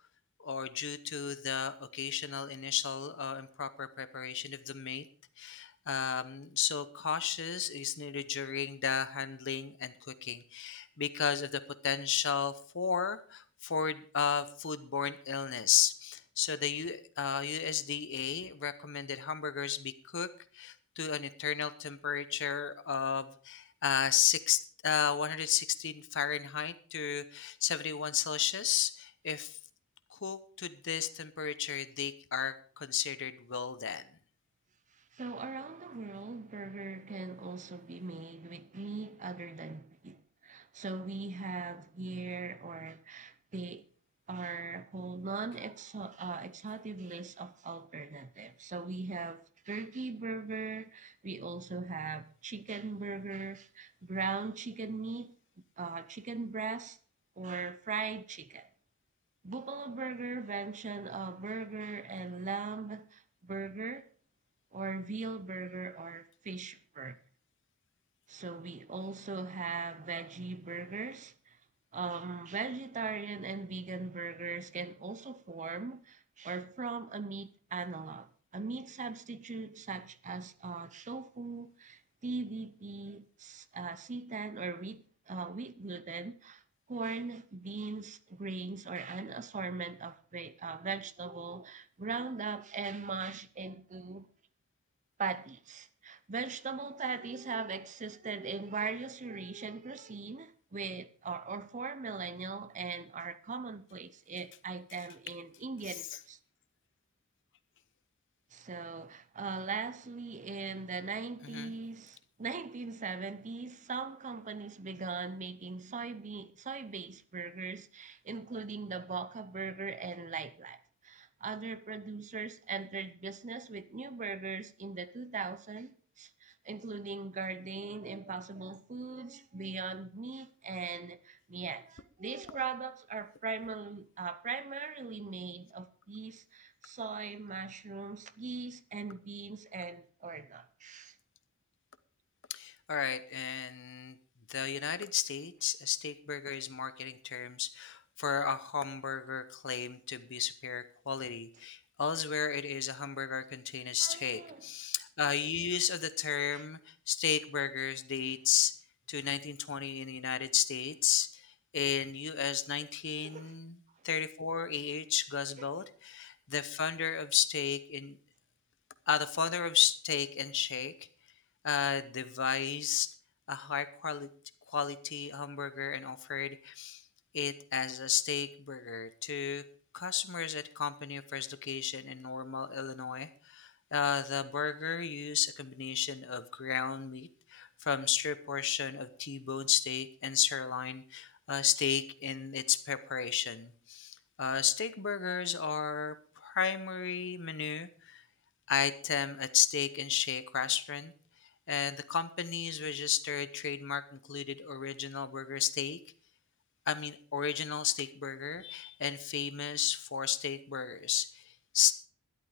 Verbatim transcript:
or due to the occasional initial uh, improper preparation of the mate. Um, so cautious is needed during the handling and cooking because of the potential for for uh, foodborne illness. So the U, uh, U S D A recommended hamburgers be cooked to an internal temperature of uh, six, uh, one hundred sixteen Fahrenheit to seventy-one Celsius. If cooked to this temperature, they are considered well done. So around the world, burger can also be made with meat other than beef. So we have here, or they are whole non-exotic uh, exotic list of alternatives. So we have turkey burger. We also have chicken burger, ground chicken meat, uh, chicken breast, or fried chicken. Buffalo burger, venison uh, burger, and lamb burger, or veal burger, or fish burger. So we also have veggie burgers. Um, vegetarian and vegan burgers can also form or from a meat analog. A meat substitute such as uh, tofu, T V P, uh, seitan or wheat, uh, wheat gluten, corn, beans, grains, or an assortment of ve- uh, vegetable ground up and mashed into patties. Vegetable patties have existed in various Eurasian cuisine with or, or for millennial and are commonplace i- item in Indian cuisine. So, uh, lastly, in the Mm-hmm. nineties, nineteen seventies, some companies began making soybean, soy-based burgers, including the Boca Burger and Light Life. Other producers entered business with new burgers in the two thousands, including Gardein, Impossible Foods, Beyond Meat, and Miyagi. These products are primarily, uh, primarily made of beef, soy, mushrooms, geese, and beans and or nuts. All right, and the United States, a steak burger is marketing terms for a hamburger claimed to be superior quality. Elsewhere, it is a hamburger containing steak. Uh, use of the term steak burgers dates to nineteen twenty in the United States. In U S nineteen thirty-four, A H. Gusbelt, the founder of steak in uh, the founder of Steak and Shake, uh, devised a high quality quality hamburger and offered it as a steak burger to customers at company first location in Normal, Illinois. Uh, the burger used a combination of ground meat from strip portion of T-bone steak and sirloin uh, steak in its preparation. Uh, steak burgers are primary menu item at Steak and Shake restaurant, and the company's registered trademark included original burger steak. I mean, original steak burger and famous for steak burgers.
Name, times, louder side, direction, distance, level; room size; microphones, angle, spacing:
voice 1, 0.4-5.0 5.4-20.3 20.5-29.6 30.1-34.0 105.9-106.0 111.4-111.7 142.5-144.2 144.5-158.7 159.1-163.8 164.0-168.2 169.1-170.9 171.6-173.1 173.5-174.3 174.7-177.0 177.3-179.6 179.9-198.2 198.7-201.1 201.7-206.0 206.9-211.9, left 8 dB, 60° left, 0.9 m, -33 dB
voice 2, 35.1-43.9 44.3-55.3 55.8-57.0 57.4-58.7 59.4-64.1 64.7-67.2 68.3-71.6 71.9-86.6 86.9-94.3 95.2-106.4 108.5-141.1 154.0-154.7 156.5-156.6 163.2-163.5 165.6-165.7, right 4 dB, 35° right, 0.7 m, -40 dB
12.5 x 11.0 x 5.0 m
head